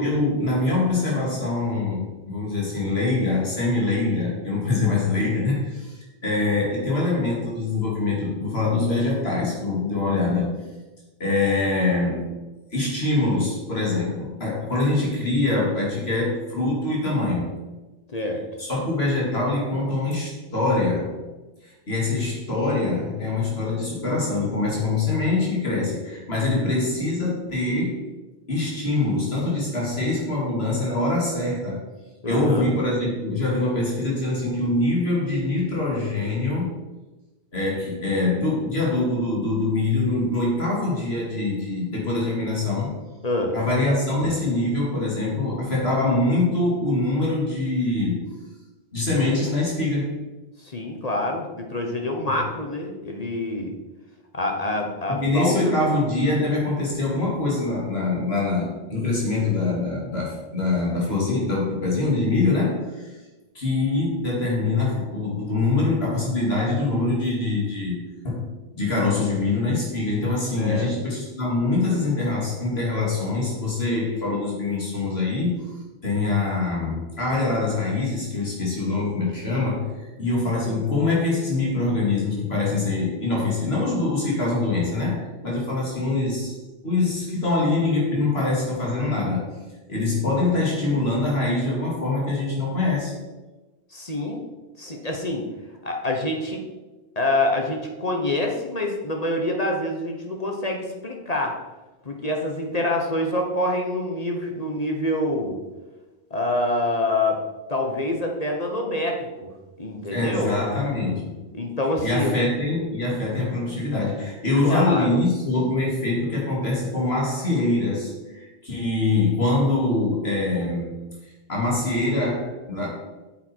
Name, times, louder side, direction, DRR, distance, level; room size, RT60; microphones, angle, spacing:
voice 1, 0.0-10.6 11.2-12.3 12.7-17.5 18.6-21.2 21.6-28.0 28.5-31.8 32.3-36.7 37.5-43.0 43.5-48.3 48.9-50.2 52.3-52.4 55.1-63.1 63.5-68.0 68.2-68.5 68.7-75.7 76.0-86.5 86.8-89.6 89.9-93.1 110.1-111.4 112.0-120.9 121.2-122.9, left 2 dB, 70° left, -4 dB, 2.9 m, -24 dB
voice 2, 18.1-18.4 32.2-32.7 43.2-43.6 50.6-53.7 54.3-55.5 70.6-71.0 93.9-94.5 94.8-95.5 95.8-96.6 97.2-101.6 102.0-105.6 106.3-107.4 107.7-109.5 109.8-110.5 111.5-112.4 114.6-115.2, left 1 dB, 35° left, 2 dB, 1.2 m, -26 dB
8.7 x 7.3 x 4.5 m, 1.1 s
omnidirectional pair, 1.1 m